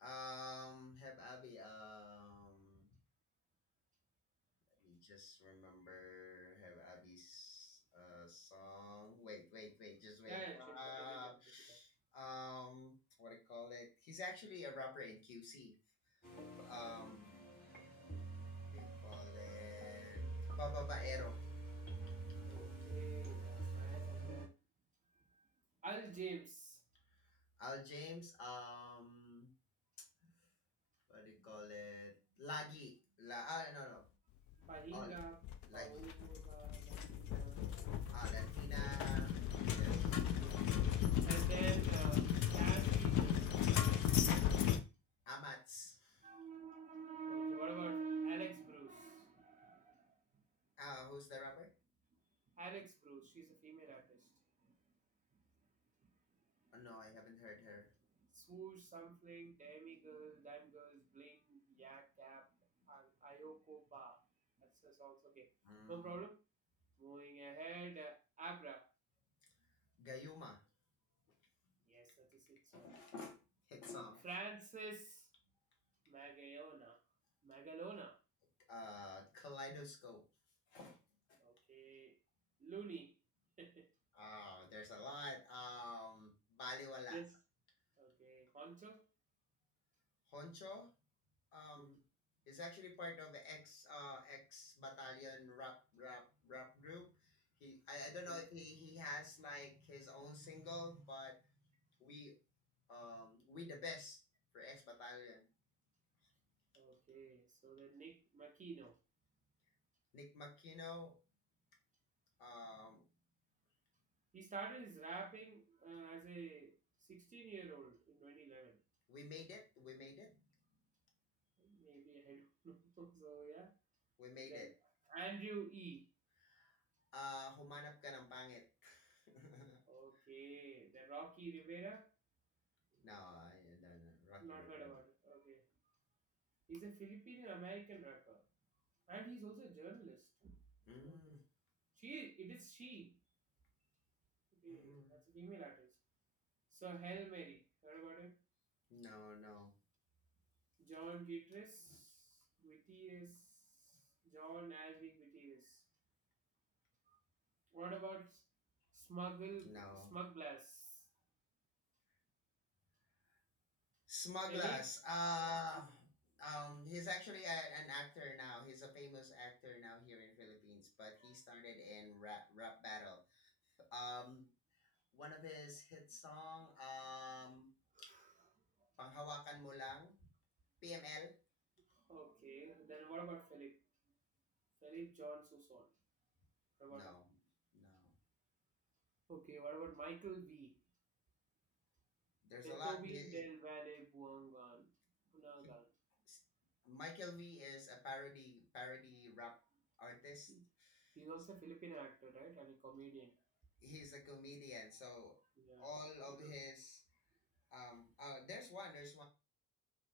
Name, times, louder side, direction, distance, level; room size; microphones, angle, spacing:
voice 1, 0.0-2.9 4.8-15.7 16.6-17.3 18.7-20.2 20.5-21.4 27.6-29.5 30.2-30.3 31.1-34.1 34.9-35.2 35.7-36.0 38.1-40.2 45.3-46.2 50.8-51.7 56.7-57.9 65.6-66.2 70.0-70.6 72.7-73.4 73.7-74.3 78.7-80.2 80.7-81.0 84.1-87.2 90.3-90.9 91.5-92.0 92.5-97.3 97.6-101.4 102.0-102.3 102.9-104.2 104.5-105.4 110.1-111.2 112.4-113.0 119.1-120.3 124.2-124.7 126.4-126.7 127.1-129.8 133.0-135.0 140.9-141.4 144.7-145.2 148.9-149.7 151.9-152.0 159.6-160.1 164.1-166.1 166.4-173.5 173.9-174.5 175.1-177.7 178.0-178.3 179.0-180.1 180.8-181.4 186.9-187.2 187.7-188.1 192.5-193.4 195.6-195.8 196.3-196.4 196.8-199.6 200.0-200.5 200.8-201.2 203.8-205.4 205.8-207.0 207.7-209.2, left 2 dB, 70° left, 0.9 m, -50 dB
voice 2, 10.3-11.4 16.8-17.1 22.4-24.5 25.1-25.5 25.8-26.8 34.7-35.4 35.7-37.6 38.4-38.8 40.4-40.6 41.2-44.6 46.2-50.2 52.6-54.3 58.3-62.5 62.9-64.2 64.6-65.5 65.9-66.4 67.0-68.9 71.9-72.9 74.2-75.3 76.1-77.0 77.4-78.2 81.4-82.2 82.6-83.1 83.6-83.9 87.1-87.3 88.0-89.0 91.7-92.0 98.3-98.5 106.8-109.0 114.3-116.7 117.1-118.8 121.6-123.7 124.4-124.7 125.1-126.1 129.9-132.1 134.4-135.6 136.7-138.4 139.1-140.6 141.0-141.2 142.0-143.1 144.6-145.9 146.7-148.3 150.8-153.5 153.8-154.0 154.3-155.8 157.1-157.2 157.7-158.4 158.9-161.0 164.5-164.8 171.2-171.4 178.0-178.2 182.1-183.8 184.8-185.9 186.8-187.1 189.3-190.7 192.6-194.9 195.3-195.9 200.5-200.6 201.2-203.3 205.6-205.9 206.3-206.5, right 4 dB, 20° right, 0.4 m, -51 dB
sound 1, 16.2-24.5, right 3 dB, 20° left, 1.5 m, -46 dB
sound 2, 35.2-44.8, left 9 dB, 40° left, 0.4 m, -36 dB
2.6 x 2.1 x 2.7 m
figure-of-eight pair, 45°, 45 cm